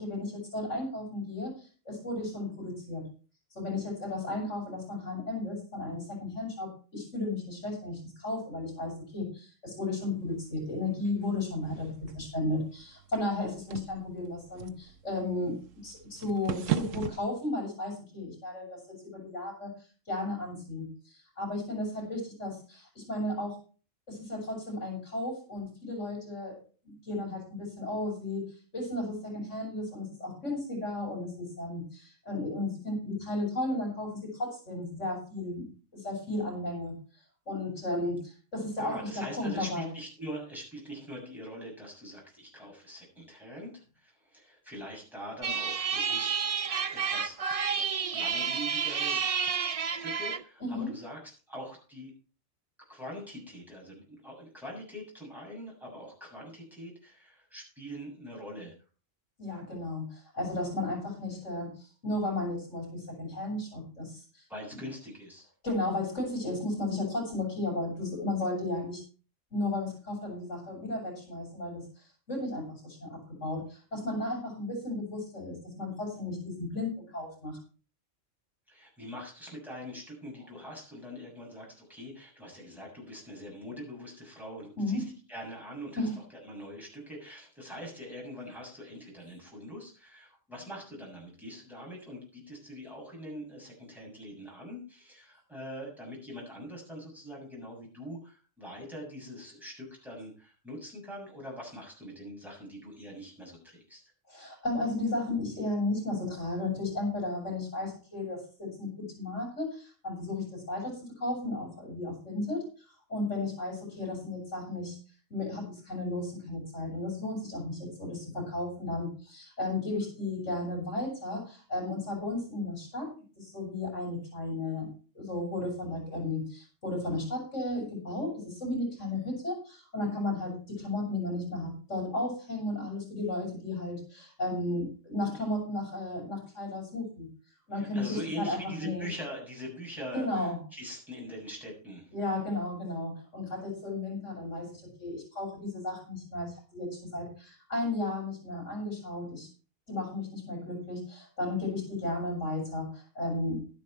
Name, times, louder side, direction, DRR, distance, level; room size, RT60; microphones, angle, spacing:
voice 1, 0.0-3.1 3.5-19.7 20.1-23.6 24.1-26.6 26.8-35.6 35.9-36.9 37.5-39.9 50.6-50.9 59.4-64.4 65.6-69.0 69.5-71.8 72.3-77.6 84.8-85.1 86.0-86.2 104.3-112.7 113.1-115.0 115.3-124.9 125.1-137.3 137.7-139.1 140.1-140.6 142.1-149.5 149.9-153.6, left 2 dB, 65° left, -5 dB, 6.1 m, -34 dB
sound 1, 10.1-17.2, right 9 dB, 75° right, 1.2 m, -39 dB
voice 2, 38.8-46.6 46.9-47.4 48.1-49.2 49.8-52.1 52.9-58.7 64.5-65.5 78.7-86.0 86.4-104.0 137.8-142.1, equal, ahead, -2 dB, 6.9 m, -43 dB
sound 2, 45.4-50.4, right 6 dB, 45° right, 0.4 m, -30 dB
12.0 x 10.5 x 4.4 m, 0.37 s
omnidirectional pair, 1.3 m